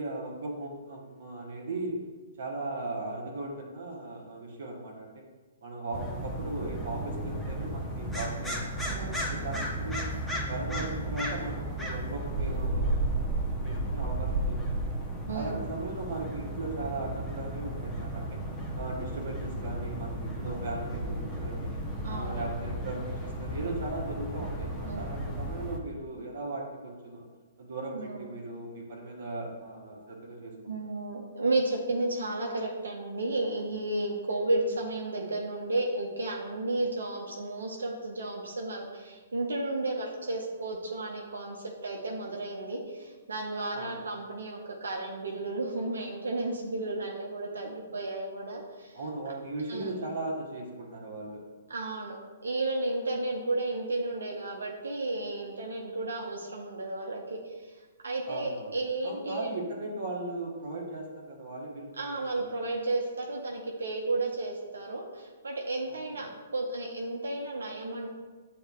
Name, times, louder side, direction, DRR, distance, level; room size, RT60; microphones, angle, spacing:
voice 1, 0.0-2.0 2.4-5.2 5.6-10.0 10.3-14.9 15.3-18.4 18.7-21.7 22.1-27.3 27.6-30.9 43.7-44.0 48.9-51.4 58.3-58.8 59.0-62.7 65.9-66.3, right 2 dB, 60° right, -2 dB, 1.0 m, -38 dB
sound 1, 5.9-25.8, right 1 dB, 5° left, 0.8 m, -33 dB
voice 2, 8.9-9.2 15.3-15.6 15.9-16.0 22.0-22.4 24.9-25.1 27.9-28.2 30.7-48.9 49.7-50.0 51.7-57.5 58.0-59.6 62.0-68.1, right 2 dB, 80° right, -1 dB, 0.6 m, -33 dB
7.8 x 2.8 x 2.3 m, 1.3 s
figure-of-eight pair, 120°, 0 cm